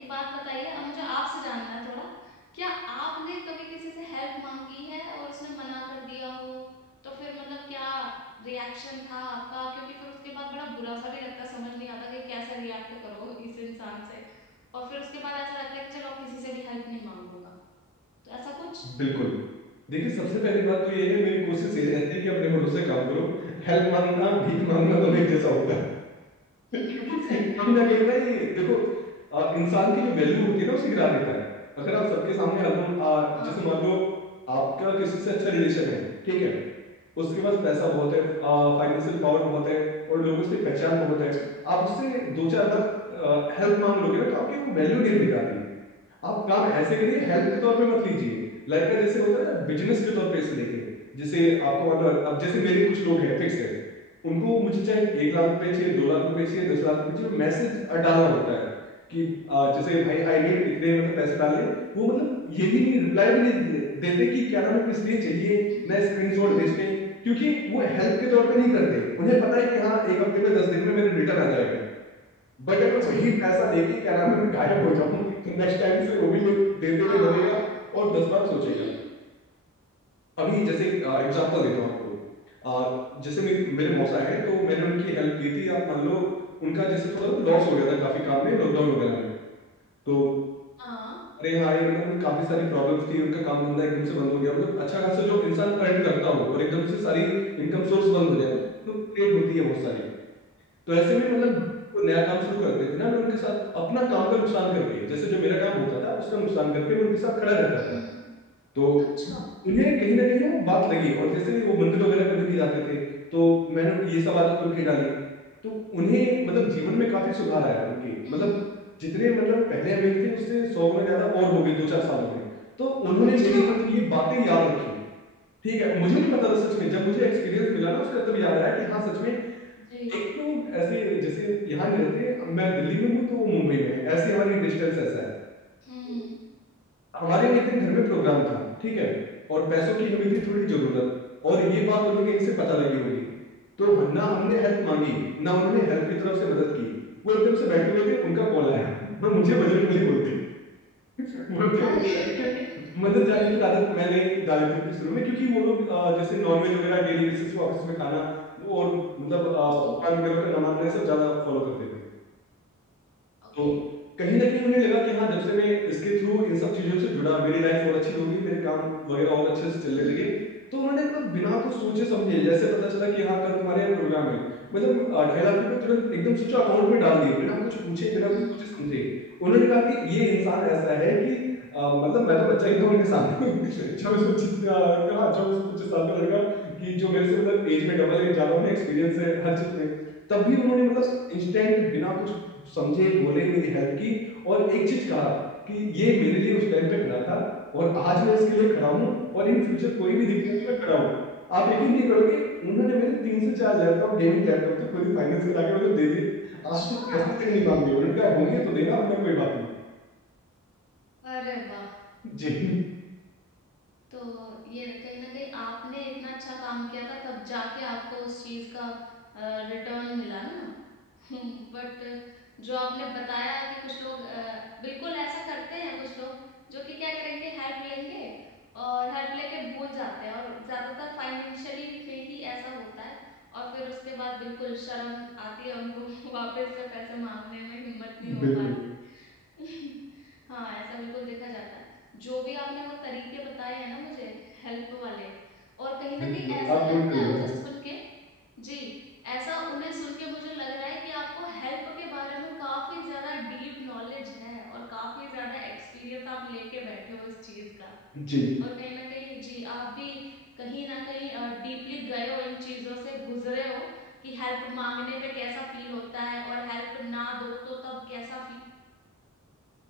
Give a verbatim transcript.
एक बात बताइए, अब मुझे आपसे जानना है थोड़ा, क्या आपने कभी किसी से हेल्प माँगी है और उसने मना कर दिया हो? तो फिर मतलब क्या रिएक्शन था आपका? क्योंकि फिर उसके बाद बड़ा बुरा-सा भी लगता है, समझ नहीं आता कि कैसे रिएक्ट करो इस इंसान से। और फिर उसके बाद ऐसा लगता है कि चलो अब किसी से भी हेल्प नहीं माँगूँगा। तो ऐसा कुछ? बिल्कुल। देखिए, सबसे पहली बात तो ये है, मेरी कोशिश ये रहती है कि अपने होठों से काम करो। हेल्प माँगना, भीख माँगना दोनों एक जैसा होता है। कहीं न कहीं ना ये देखो अ, इंसान की जो वैल्यू होती है ना, उसे गिरा देता है। अगर आप सबके सामने हरदम अ, जैसे मान लो आपका किसी से अच्छा रिलेशन है, ठीक है? उसके पास पैसा बहुत है, अ, फाइनेंशियल पावर बहुत है और लोगों से पहचान बहुत है। आप उससे दो चार बार अ, हेल्प माँग लोगे ना, तो आपकी वो वैल्यू नहीं दिखाती। आप काम ऐसे करिए, हेल्प के तौर पे मत लीजिए। लाइक जैसे होता है ना, बिज़नेस के तौर पे इसे देखिए। जैसे आपको मतलब अब जैसे मेरे कुछ लोग हैं फिक्स है, उनको मुझे चाहे एक लाख रुपए चाहिए, दो लाख रुपए चाहिए, दस लाख रुपए चाहिए, मैसेज अ, डालना होता है कि अ, जैसे भाई आई नीड इतने मतलब पैसे डालने। वो मतलब ये भी नहीं, रिप्लाई भी नहीं दे देते कि क्या नाम है, किस लिए चाहिए, मैं स्क्रीनशॉट भेज के, क्योंकि वो हेल्प के तौर पे नहीं करते। उन्हें पता है कि हाँ, एक हफ्ते में दस दिन में मेरे रिटर्न आ जाएगा। बट अगर वही पैसा लेके क्या नाम है मैं गायब हो जाऊँ, तो नेक्स्ट टाइम से वो भी ले देते हुए बनेगा और दस बार सोचेगा। अभी जैसे अ, एग्ज़ाम्पल देता हूँ आपको। अ, जैसे मेरी मेरे मौसा हैं, तो मैंने उनकी हेल्प की थी। आप मान लो उनका जैसे थोड़ा लॉस हो गया था काफ़ी काम में, लॉकडाउन वगैरह में। तो हाँ। अरे हाँ, ये मतलब काफ़ी सारी प्रॉब्लम्स थी, उनका काम धंधा एकदम से बंद हो गया। मतलब अच्छा खासा जो इंसान अर्न करता हो और एकदम से सारी इनकम सोर्स बंद हो जाए, तो क्रिएट होती है बहुत सारी। तो ऐसे में मतलब वो नया काम शुरू करते थे ना, मैं उनके साथ अपना काम का नुकसान करके, जैसे जो मेरा काम होता था उसका नुकसान करके मैं उनके साथ खड़ा रहता था। तो अच्छा। उन्हें कहीं न कहीं वो बात लगी और जैसे वो मंदिर वगैरह कभी भी जाते थे, तो मैंने ये सब आदत उनकी डाली। तो उन्हें मतलब जीवन में काफ़ी सुधार आया उनके, मतलब जितने मतलब पहले अमीर थे उससे सौ गुना ज़्यादा और हो गए दो चार सालों में। तो उन्होंने मेरी मतलब ये बातें याद रखी। ठीक है, मुझे नहीं पता था सच में, जब मुझे एक्सपीरियंस मिला ना उसका, तब याद आया कि हाँ, सच में जी। एक तो ऐसे जैसे यहाँ नहीं रहते, मैं दिल्ली में हूँ तो वो मुंबई में है, ऐसे हमारी डिस्टेंस ऐसा है। हुँ। हमारे एक दिन घर में प्रोग्राम था, ठीक है? और पैसों की हमें थी थोड़ी ज़रूरत और ये बात उन्हें कहीं से पता लगी होगी। तो ना हमने हेल्प माँगी, ना उन्होंने हेल्प की तरफ से मदद की। वो एकदम से बैठे हुए थे, उनका कॉल आया। मैं मुझे बजरंगबली बोलते। मदद जाने की आदत मैंने डाली थी शुरू में, क्योंकि वो लोग अ, जैसे नॉन-वेज वगैरह डेली बेसिस पे ऑफिस में खाना और मतलब अ, भगवान वगैरह का नमाज़ ये सब ज़्यादा फॉलो करते थे। तो ओके। कहीं न कहीं उन्हें लगा कि हाँ, जब से मैं इसके थ्रू इन सब चीज़ों से जुड़ा, मेरी लाइफ़ और अच्छी होगी, मेरे काम वगैरह और अच्छे से चलने लगे। तो उन्होंने मतलब बिना कुछ सोचे-समझे, जैसे पता चला कि हाँ, कल तुम्हारे यहाँ प्रोग्राम है, मतलब अ, ढाई लाख रुपए तुरंत एकदम सोचो अकाउंट में डाल दिए, बिना कुछ पूछे, बिना कुछ सोचे-समझे। उन्होंने कहा कि ये इंसान ऐसा है कि अ, मतलब मैं तो बच्चा ही था उनके सामने। चौबीस पच्चीस अ, कहाँ चौबीस पच्चीस साल का लड़का कि जो मेरे से मतलब एज में डबल है, ज़्यादा उन्हें एक्सपीरियंस है हर चीज़ में। तब भी उन्होंने मतलब इंस्टेंट बिना कुछ समझे, बोले, मेरी हेल्प की और एक चीज़ कहा कि ये मेरे लिए उस टाइम पे खड़ा था और आज मैं इसके लिए खड़ा हूँ और इन फ्यूचर कोई भी दिक्कत में मैं खड़ा हूँ। आप यकीन नहीं करोगे, उन्होंने मेरे तीन से चार लैपटॉप, गेमिंग लैपटॉप थे, पूरी फाइनेंस करा के मतलब दे दिए। आज तक अच्छा। पैसे तक नहीं माँगे। उन्होंने कहा होंगे तो देना, वरना कोई बात नहीं। अरे वाह! जी। तो ये कहीं न कहीं आपने इतना अच्छा काम किया था, तब जाके आपको उस चीज़ का अ, रिटर्न मिला ना। बट जो आपने बताया कि कुछ लोग अ, बिल्कुल ऐसा करते हैं, कुछ लोग जो कि क्या करेंगे, हेल्प लेंगे और हेल्प लेके भूल जाते हैं, और ज़्यादातर फाइनेंशियली में ही ऐसा होता है। और फिर उसके बाद बिल्कुल शर्म आती है उनको वापस से पैसे माँगने में, हिम्मत नहीं हो बिल्कुल। पाती। हाँ, ऐसा बिल्कुल देखा जाता है। जो भी आपने वो तरीके बताए हैं ना मुझे हेल्प वाले, और कहीं न कहीं बिल्कुल, ऐसा आप नोट लगता है मुझे करिएगा। सुन के, जी, ऐसा उन्हें सुन के मुझे लग रहा है कि आपको हेल्प के बारे में काफ़ी ज़्यादा डीप नॉलेज है और काफ़ी ज़्यादा एक्सपीरियंस आप लेके बैठे हो इस चीज़ का। जी। और कहीं न कहीं जी, आप भी कहीं न कहीं अ, डीपली गए हो, इन चीज़ों से गुज़रे हो कि हेल्प माँगने पे कैसा फ़ील होता है और हेल्प ना दो तो तब कैसा फ़ील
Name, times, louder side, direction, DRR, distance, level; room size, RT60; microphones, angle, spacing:
voice 1, 0.0-6.7 7.0-8.1 8.4-14.4 14.7-17.5 18.2-18.9 21.8-22.0 25.0-25.4 26.7-27.9 33.3-33.8 41.3-41.5 47.2-47.8 65.7-66.0 66.5-66.8 72.9-73.4 77.0-77.7 78.7-79.0 90.8-91.2 98.5-98.7 101.3-101.7 107.8-108.2 109.0-109.5 118.2-118.7 123.2-123.9 129.8-130.2 135.8-136.4 151.8-152.7 153.3-153.5 159.8-160.0 163.4-163.8 170.0-170.5 178.3-178.9 191.0-191.1 200.4-200.9 206.7-207.8 211.2-212.0 214.1-218.9 219.3-220.7 221.2-226.3 226.7-228.3 228.7-233.2 233.5-238.7 239.0-239.3 239.6-241.8 242.1-248.0 248.6-248.9 249.2-257.9 258.6-268.5, left 2 dB, 85° left, -4 dB, 0.6 m, -36 dB
voice 2, 18.8-19.3 19.9-25.8 27.0-28.8 29.3-31.4 31.8-34.0 34.5-36.6 37.2-39.8 40.1-41.3 41.6-45.6 46.2-48.4 48.7-50.8 51.1-53.7 54.2-58.6 59.1-61.7 61.9-66.9 67.2-71.8 72.6-75.2 75.4-77.6 77.9-78.8 80.4-82.1 82.6-86.2 86.6-89.3 90.1-90.3 91.4-98.5 99.1-100.0 100.9-101.6 101.9-107.9 108.8-109.0 109.2-109.3 109.6-113.0 113.3-115.1 115.6-118.5 119.0-122.4 122.8-124.9 125.6-129.4 130.4-135.3 137.1-139.2 139.5-141.0 141.4-143.3 143.8-146.9 147.2-150.2 151.3-152.5 152.9-158.2 158.6-161.9 163.5-163.7 164.2-170.3 170.7-174.4 174.7-178.4 178.8-179.0 179.4-181.4 181.7-189.9 190.3-191.0 191.3-192.3 192.5-194.1 194.4-195.3 195.7-197.4 197.7-200.4 200.6-201.1 201.5-206.2 206.6-206.8 207.1-209.7 212.2-212.7 238.2-238.8 246.2-247.4 258.1-258.5, left 1 dB, 50° left, -6 dB, 0.7 m, -23 dB
3.1 x 2.9 x 2.6 m, 1.2 s
head